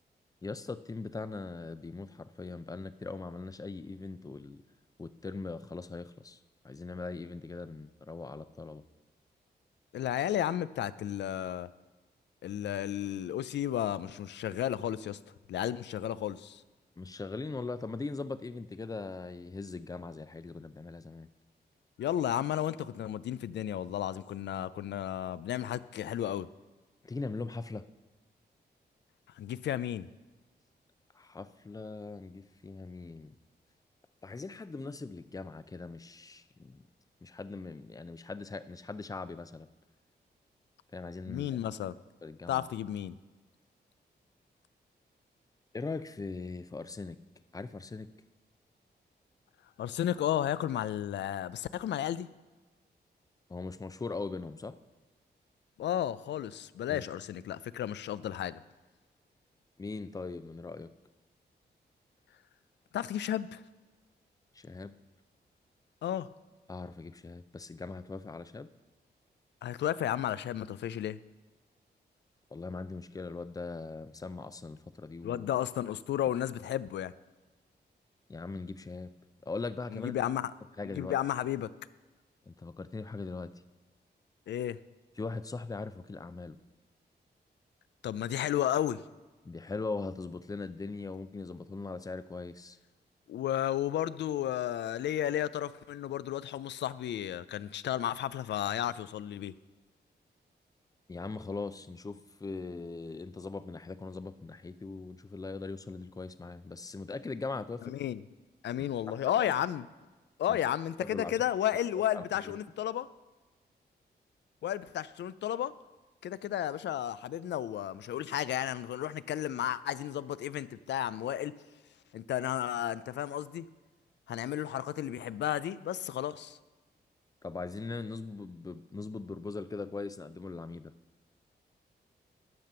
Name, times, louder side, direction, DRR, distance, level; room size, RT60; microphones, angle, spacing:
voice 1, 0.4-4.6 5.0-6.4 6.6-8.8 17.0-21.3 27.0-27.8 31.1-33.4 34.2-36.9 37.2-39.7 40.9-41.6 42.2-42.7 45.7-47.2 47.5-48.1 53.5-54.7 56.9-57.0 59.8-60.9 64.5-64.9 66.7-68.7 72.5-75.5 78.3-79.1 79.4-80.1 80.8-81.2 82.5-83.5 85.2-86.6 89.4-92.8 101.1-107.9 108.8-109.4 110.5-110.6 111.0-111.3 112.1-112.6 127.4-130.9, left 3 dB, 20° left, 13 dB, 0.5 m, -40 dB
voice 2, 9.9-11.7 12.4-15.2 15.5-16.6 22.0-26.5 29.4-30.1 41.3-41.9 42.5-43.2 49.8-52.3 55.8-58.6 62.9-63.6 66.0-66.3 69.6-71.2 75.2-77.1 79.9-80.5 80.9-81.7 84.5-84.8 88.0-89.0 93.3-99.5 107.9-108.2 108.6-109.8 110.4-113.1 114.6-115.7 116.2-121.5 122.1-123.7 124.3-126.6, left 11 dB, 80° left, 17 dB, 0.4 m, -33 dB
10.5 x 5.9 x 6.7 m, 1.2 s
cardioid pair, 85°, 18 cm